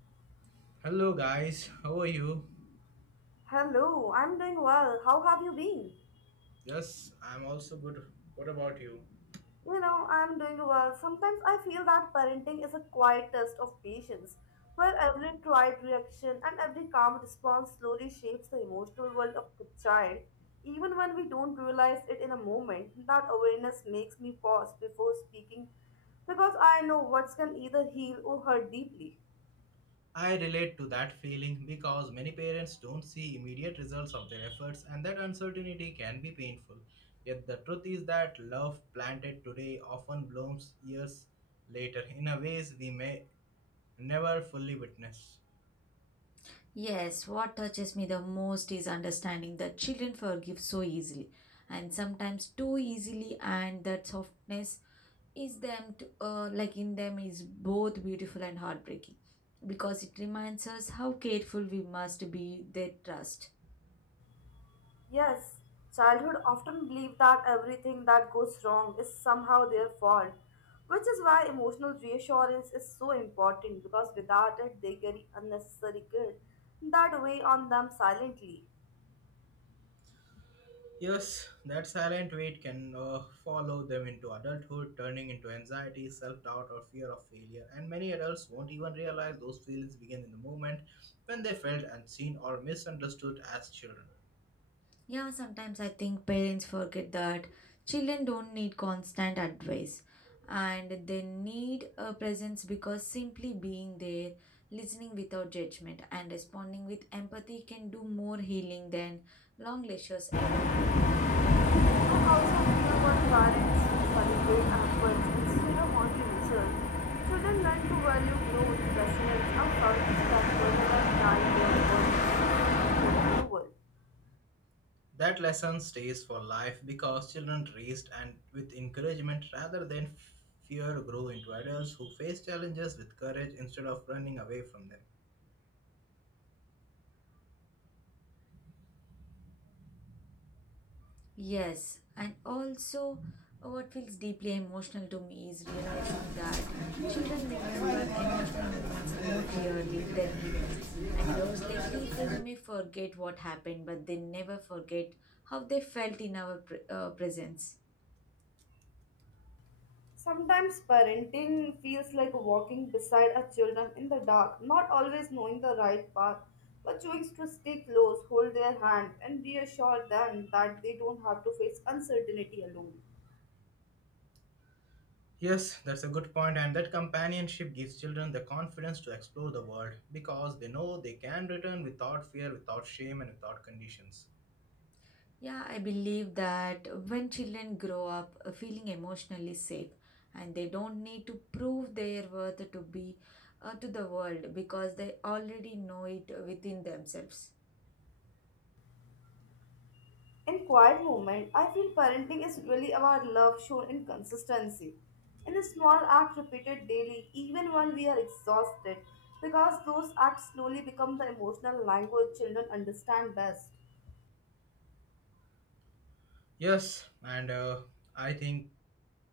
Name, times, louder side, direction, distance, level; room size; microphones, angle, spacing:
voice 1, 0.8-2.5 6.6-8.1 8.4-9.0 14.7-14.8 30.1-36.8 37.3-41.2 41.7-43.2 44.0-45.4 80.6-94.1 125.1-130.3 130.7-135.0 139.8-140.2 143.1-143.3 143.6-143.7 151.1-151.2 175.4-184.2 216.6-218.6, right 2 dB, 65° right, 0.7 m, -37 dB
voice 2, 3.5-5.9 9.7-14.3 14.8-19.5 19.8-20.2 20.6-25.7 26.3-29.1 65.1-65.5 66.0-70.4 70.9-76.3 76.8-78.6 112.1-113.8 114.1-116.8 117.3-122.1 122.7-123.7 160.3-166.4 166.8-172.9 200.5-204.9 205.5-209.1 209.4-213.6, left 6 dB, 90° left, 0.4 m, -29 dB
voice 3, 46.4-55.1 55.4-59.2 59.6-63.5 95.1-110.9 141.4-143.2 143.6-157.7 185.4-197.5, equal, 10° left, 0.7 m, -39 dB
sound 1, 110.3-123.4, left 2 dB, 40° left, 0.6 m, -28 dB
sound 2, 145.7-152.4, equal, 10° right, 1.4 m, -36 dB
4.5 x 3.5 x 2.3 m
head